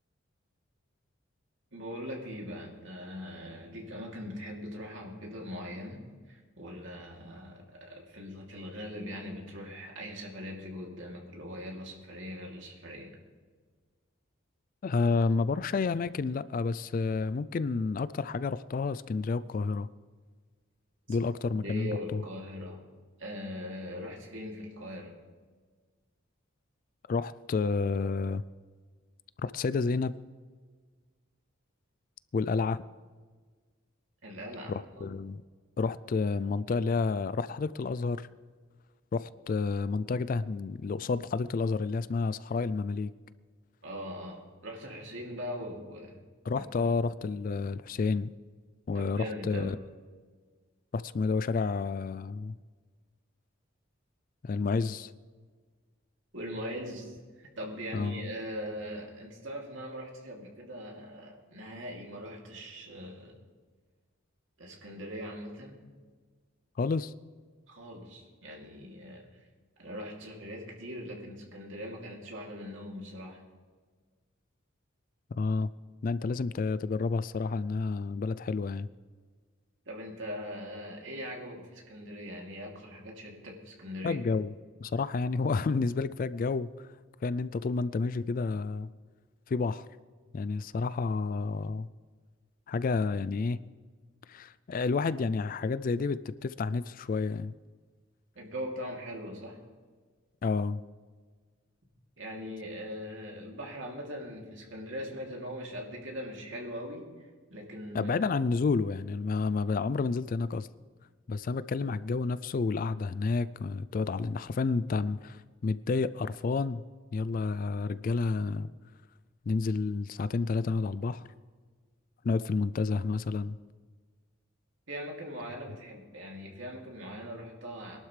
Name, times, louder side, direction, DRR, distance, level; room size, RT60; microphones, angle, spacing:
voice 1, 1.7-6.0 6.3-13.1 21.5-22.8 23.2-25.1 34.2-35.1 43.8-46.2 46.5-46.9 48.9-49.8 56.3-63.3 64.6-65.7 67.7-69.5 69.8-73.4 79.8-84.2 98.3-99.6 102.2-107.0 107.5-108.3 124.9-128.0, equal, 65° right, -1 dB, 2.9 m, -41 dB
voice 2, 14.8-19.9 21.1-22.2 27.1-28.4 29.4-30.1 32.3-32.8 34.7-35.4 35.8-38.3 39.1-43.1 46.5-48.3 48.9-49.8 50.9-52.6 54.4-55.1 57.9-58.3 66.8-67.1 75.4-75.7 76.0-78.9 84.0-84.5 84.8-86.7 87.2-88.9 89.5-89.9 90.3-91.9 92.7-93.6 94.3-97.5 100.4-100.8 107.9-110.7 111.3-116.8 117.1-118.7 119.5-121.3 122.2-123.6, left 4 dB, 45° left, 17 dB, 0.3 m, -30 dB
22.5 x 12.0 x 3.3 m, 1.5 s
head